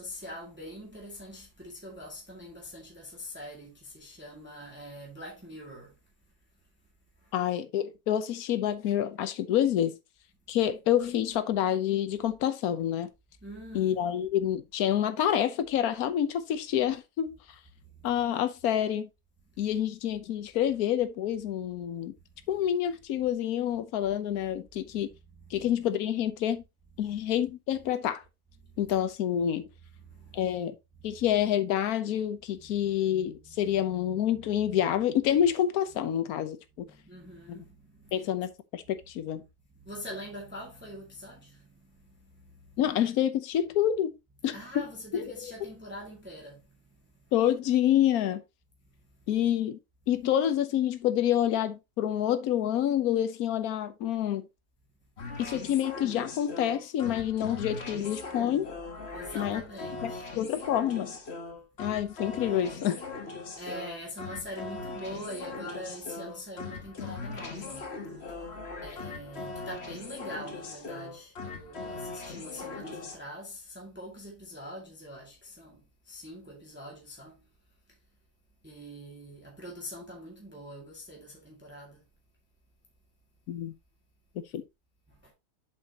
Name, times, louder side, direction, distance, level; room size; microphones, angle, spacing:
voice 1, 0.0-6.0 7.2-7.3 13.4-14.0 17.8-18.1 22.4-22.5 24.9-25.0 25.4-25.6 27.1-27.2 28.6-28.7 30.0-30.5 31.1-31.2 32.6-33.8 34.3-35.0 36.8-38.2 39.8-42.8 44.5-47.3 48.8-49.2 59.1-60.3 63.6-67.9 68.8-77.5 78.6-82.0 85.1-85.3, equal, 5° right, 1.9 m, -44 dB
voice 2, 7.3-9.9 10.5-13.1 13.7-17.3 18.0-19.1 19.6-22.1 22.5-25.1 25.5-26.6 27.0-28.2 28.8-29.7 30.3-30.7 31.0-36.6 37.5-37.6 38.1-39.4 42.8-44.1 44.4-44.6 45.1-45.3 47.3-48.4 49.3-49.8 50.1-54.5 55.4-58.7 59.3-59.6 60.0-61.1 61.8-63.0 83.5-83.7 84.5-84.6, left 10 dB, 70° left, 1.2 m, -27 dB
sound 1, 55.2-73.2, left 4 dB, 45° left, 1.5 m, -40 dB
7.7 x 6.5 x 2.9 m
omnidirectional pair, 1.7 m